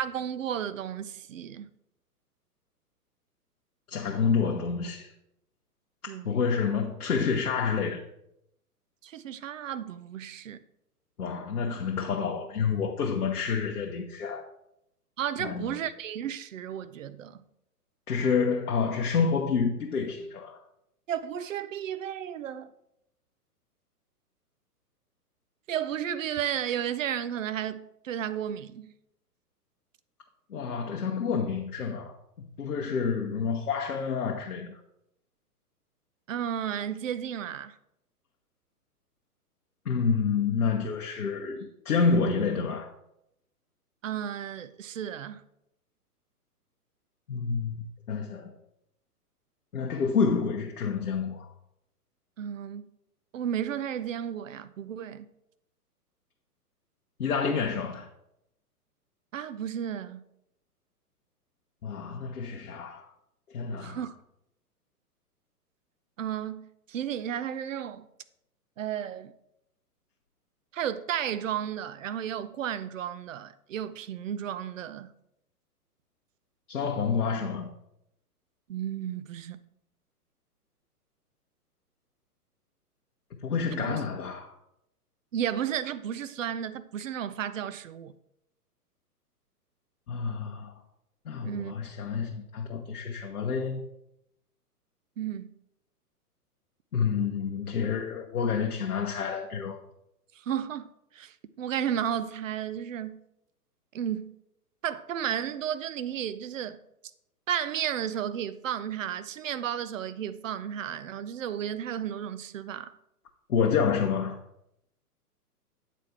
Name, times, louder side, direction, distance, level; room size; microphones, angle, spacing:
voice 1, 0.0-1.7 6.1-6.3 9.0-10.6 15.2-17.4 21.1-22.7 25.7-28.9 36.3-37.8 44.0-45.4 52.4-52.9 53.3-55.3 59.3-60.2 63.8-64.2 66.2-68.1 68.8-69.3 70.7-75.1 78.7-79.6 83.7-84.0 85.3-88.1 91.4-91.8 95.2-95.5 100.3-103.2 103.9-104.4 104.8-106.8 107.5-112.9, right 9 dB, 55° right, 0.5 m, -33 dB
voice 2, 3.9-5.1 6.0-8.0 11.2-14.5 15.4-15.8 18.1-20.6 30.5-34.7 39.9-42.9 47.3-47.8 48.1-48.5 49.7-51.5 57.2-58.1 61.8-63.1 63.5-64.0 76.7-77.7 83.4-84.5 90.1-90.7 91.3-93.8 96.9-99.8 113.5-114.4, left 5 dB, 65° left, 0.9 m, -28 dB
8.2 x 4.2 x 4.6 m
figure-of-eight pair, 115°, 47 cm